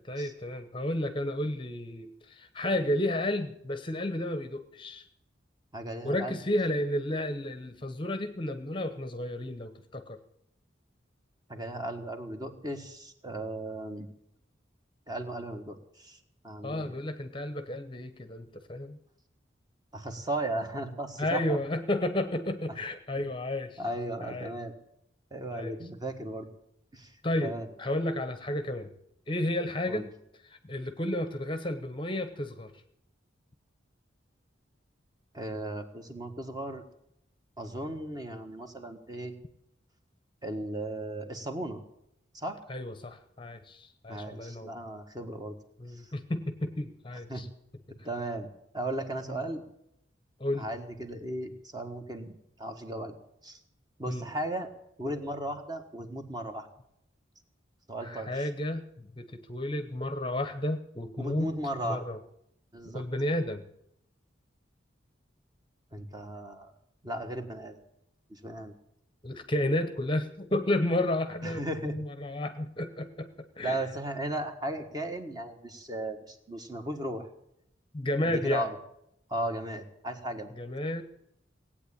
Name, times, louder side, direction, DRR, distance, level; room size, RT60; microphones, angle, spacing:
voice 1, 0.0-5.1 6.0-10.2 16.6-19.0 21.2-23.8 24.2-24.5 25.5-25.8 27.2-28.9 29.3-30.1 30.4-32.7 42.7-44.7 45.8-47.5 49.2-49.4 50.4-50.7 54.1-54.3 58.0-61.5 61.8-62.2 62.9-63.6 69.2-73.3 73.6-73.8 77.9-78.7 80.6-81.0, left 1 dB, 25° left, 10 dB, 0.9 m, -32 dB
voice 2, 5.7-6.4 11.5-14.1 15.1-16.2 16.4-16.9 19.9-21.6 23.1-23.2 23.8-24.7 25.3-26.5 26.9-27.1 27.4-27.7 29.9-30.1 35.3-36.8 37.6-39.3 40.4-41.8 42.3-42.6 44.1-45.6 47.3-47.4 48.0-48.5 48.7-49.6 50.6-52.3 52.6-53.2 53.4-53.6 54.0-54.7 55.0-56.7 57.9-58.5 61.2-62.0 62.7-63.0 65.9-66.7 67.0-67.8 68.3-68.7 71.4-72.0 73.6-77.3 78.2-78.7 79.3-80.5, right 1 dB, 20° right, 6 dB, 1.6 m, -36 dB
18.0 x 8.8 x 8.5 m, 0.76 s
head